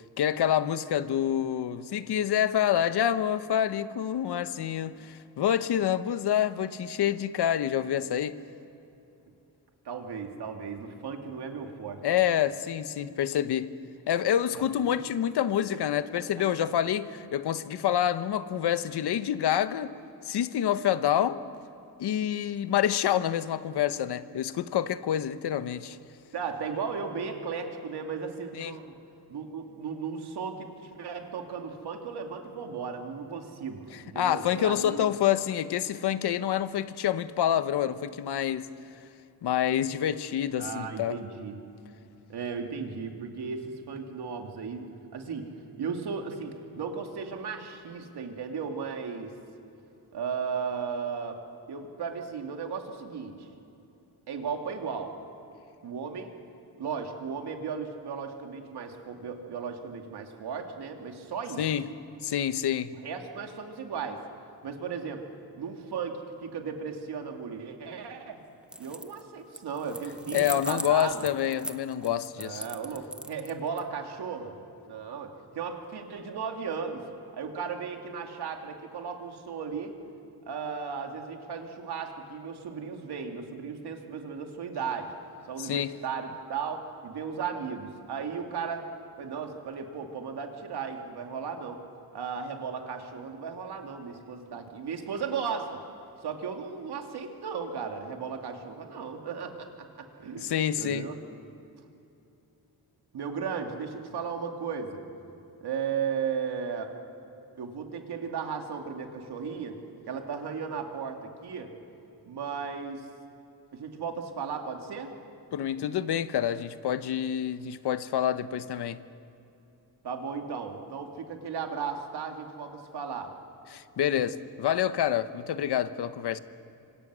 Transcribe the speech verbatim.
Que é aquela música do Se quiser falar de amor, fale com um Marcinho. Vou te lambuzar, vou te encher de carinho. Já ouviu essa aí? Talvez, talvez. O funk não é meu forte. É, sim, sim, percebi. É, eu escuto um monte, muita música, né? Tu percebeu? Eu já falei, eu consegui falar numa conversa de Lady Gaga, System of a Down e Marechal na mesma conversa, né? Eu escuto qualquer coisa, literalmente. Tá, tá igual eu, bem eclético, né? Mas assim, no, no, no, no som que estiver tocando funk, eu levanto e vou embora, não, não consigo. Ah, não funk eu não sou tão fã assim, é que esse funk aí não era um funk que tinha muito palavrão, era um funk mais, mais divertido, assim, ah, tá? Entendi. É, eu entendi, porque esses funk novos aí, assim, eu sou, assim, não que eu seja machista, entendeu? Mas, uh, eu, pra ver assim, meu negócio é o seguinte, é igual para igual. O homem, lógico, o homem é biologicamente mais, biologicamente mais forte, né? Mas só isso. Sim, sim, sim. O resto nós somos iguais. Mas, por exemplo, num funk que fica depreciando a mulher, eu não aceito isso não. Eu tenho é, eu não gosto também, eu também não gosto disso. É, rebola cachorro? Não. Tem uma filha de nove anos, aí o cara vem aqui na chácara, aqui, coloca um som ali, uh, às vezes a gente faz um churrasco aqui, meus sobrinhos vêm, meus sobrinhos têm mais ou menos a sua idade. São universitários e tal, e vem os amigos. Aí o cara, não, eu falei, pô, pode mandar tirar aí, não vai rolar não. A rebola cachorro não vai rolar não, minha esposa tá aqui. Minha esposa gosta, só que eu não, não aceito não, cara, rebola cachorro não. Sim, sim. Meu grande, deixa eu te falar uma coisa. É... Eu vou ter que ali dar ração pra minha cachorrinha, que ela tá arranhando a porta aqui, mas a gente volta a se falar, pode ser? Por mim tudo bem, cara. A gente pode, a gente pode se falar depois também. Tá bom então. Então fica aquele abraço, tá? A gente volta a se falar. Beleza. Valeu, cara. Muito obrigado pela conversa.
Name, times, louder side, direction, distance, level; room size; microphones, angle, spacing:
voice 1, 0.2-8.3 12.0-13.7 14.1-19.9 20.2-21.4 22.0-26.0 28.5-28.7 34.2-38.7 39.4-41.2 61.6-61.8 62.2-62.9 70.3-72.6 85.6-85.9 100.4-101.1 115.5-119.0 123.7-126.4, left 10 dB, 90° left, 1.0 m, -27 dB
voice 2, 9.8-12.0 15.7-15.8 26.3-28.9 29.3-35.1 40.6-41.7 42.3-45.5 45.8-49.3 50.1-51.4 51.7-53.5 54.3-55.1 55.8-56.3 56.8-61.6 62.9-64.2 64.6-65.2 65.5-68.4 68.8-71.3 72.4-74.5 74.9-77.0 77.3-80.0 80.4-85.1 85.5-88.8 89.2-91.8 92.1-95.8 96.2-101.2 103.1-105.0 105.6-106.9 107.6-109.8 110.1-111.7 112.2-113.1 113.7-115.1 120.0-123.3, right 6 dB, 90° right, 2.6 m, -35 dB
sound 1, 68.6-69.2 69.5-73.8, right 1 dB, 5° right, 0.6 m, -39 dB
27.0 x 25.5 x 6.2 m
wide cardioid pair, 160°, 38 cm